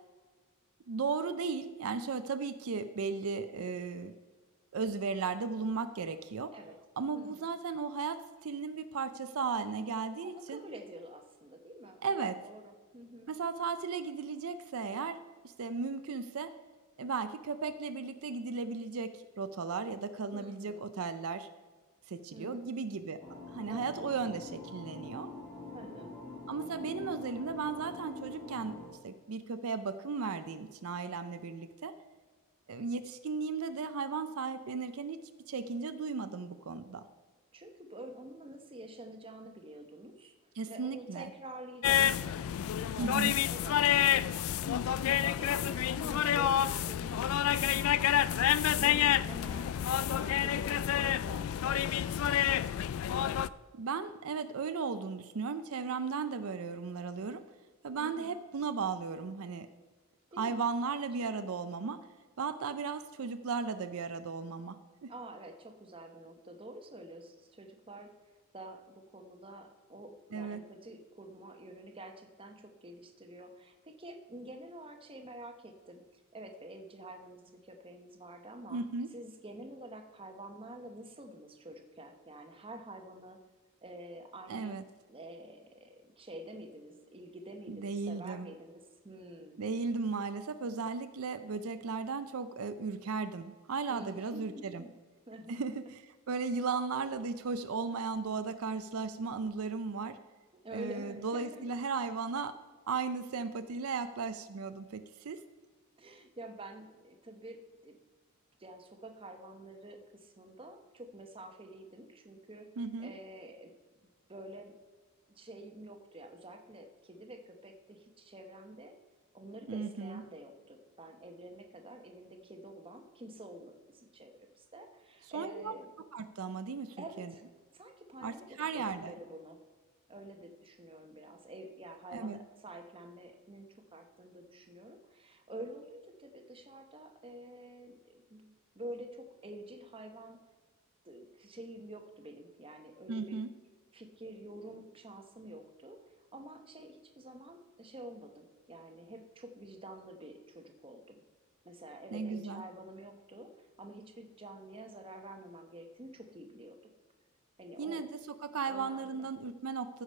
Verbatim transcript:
doğru değil. Yani şöyle tabii ki belli e, özverilerde bulunmak gerekiyor. Evet. Ama bu zaten o hayat stilinin bir parçası haline geldiği Ama için. kabul ediyordu aslında değil mi? Evet. Hı hı. Mesela tatile gidilecekse eğer işte mümkünse e, belki köpekle birlikte gidilebilecek rotalar ya da kalınabilecek oteller seçiliyor Hı. gibi gibi. Hani hayat o yönde şekilleniyor. Ama mesela benim özelimde ben zaten çocukken işte bir köpeğe bakım verdiğim için ailemle birlikte yetişkinliğimde de hayvan sahiplenirken hiçbir çekince duymadım bu konuda. Çünkü onunla nasıl yaşanacağını biliyordunuz. Kesinlikle. Ve onu tekrarlayacağınız. Ben evet öyle olduğunu düşünüyorum. Çevremden de böyle yorumlar alıyorum. Ve ben de hep buna bağlıyorum. Hani hayvanlarla bir arada olmama ve hatta biraz çocuklarla da bir arada olmama. Aa evet, çok güzel bir nokta. Doğru söylüyorsunuz. Çocuklar da bu konuda o yani evet. empati kurma yönünü gerçekten çok geliştiriyor. Peki genel olarak şeyi merak ettim. Evet, bir evcil hayvanınız, bir köpeğiniz vardı ama hı hı. siz genel olarak hayvanlarla nasıldınız çocukken? Yani her hayvanı e, aynı evet. e, şeyde miydiniz, ilgide miydiniz, Değildim. sever miydiniz? Hmm. Değildim maalesef. Özellikle böceklerden çok e, ürkerdim. Hala da biraz ürkerim. Böyle yılanlarla da hiç hoş olmayan doğada karşılaşma anılarım var. Ee, dolayısıyla her hayvana aynı sempatiyle yaklaşmıyordum. Peki siz? Ya ben tabii yani sokak hayvanları kısmında çok mesafeliydim. Çünkü hı hı. E, böyle şeyim yoktu ya, özellikle kedi ve köpekte hiç çevremde onları besleyen hı hı. de yoktu. Ben evlenene kadar evinde kedi olan kimse olmadı bizim çevremizde. Son yıllarda ee, çok arttı ama değil mi Türkiye'de? Evet. Sanki artık her yerde. Bunu. Öyle de düşünüyorum biraz. Ev, yani hayvan evet. sahiplenmenin çok arttığını da düşünüyorum. Öyle olunca tabii dışarıda e, böyle çok evcil hayvan şeyim yoktu benim. Yani öyle hı hı. bir fikir, yorum şansım yoktu. Ama şey hiçbir zaman şey olmadım. Yani hep çok vicdanlı bir çocuk oldum. Mesela evet evcil hayvanım yoktu ama hiçbir canlıya zarar vermemem gerektiğini çok iyi biliyordum. Hani Yine o, de sokak hayvanlarından ürkme noktası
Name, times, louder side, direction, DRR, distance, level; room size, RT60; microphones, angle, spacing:
voice 1, 0.9-4.1 4.7-6.5 7.0-10.6 12.0-12.4 13.3-16.5 17.0-21.5 22.1-23.2 23.5-25.3 26.5-28.8 29.0-31.9 32.7-35.2 35.5-37.0 40.6-41.3 43.0-43.3 53.7-57.4 57.8-59.7 60.4-62.0 62.4-65.1 70.3-70.6 78.7-79.1 84.5-84.8 87.7-88.5 89.6-94.8 95.5-96.0 96.3-100.2 100.7-102.5 102.9-105.4 112.8-113.1 119.7-120.2 125.3-125.7 126.1-127.3 128.2-129.1 132.1-132.4 143.1-143.5 152.1-152.6 157.8-158.1 158.4-160.0, right 5 dB, 75° right, 11 dB, 0.5 m, -36 dB
voice 2, 7.1-7.5 10.2-13.3 20.3-20.9 22.3-22.7 23.7-24.0 25.7-26.2 37.5-40.3 40.7-48.4 48.7-52.7 58.0-58.3 60.3-61.1 61.3-61.5 65.1-68.1 68.5-78.8 79.1-83.4 83.8-84.8 85.1-89.6 93.9-94.9 95.3-95.6 100.5-101.7 106.0-108.0 108.6-112.7 113.0-113.7 114.0-114.8 115.3-118.9 119.3-125.9 127.0-129.6 130.1-140.4 141.0-143.4 143.9-151.2 151.6-156.9 157.6-158.0 158.7-159.3, right 1 dB, 25° right, 5 dB, 0.9 m, -49 dB
sound 1, 23.2-28.9, left 3 dB, 15° left, 2.5 m, -45 dB
sound 2, 41.8-53.5, left 10 dB, 70° left, 0.3 m, -29 dB
14.5 x 5.0 x 5.5 m, 1.4 s
head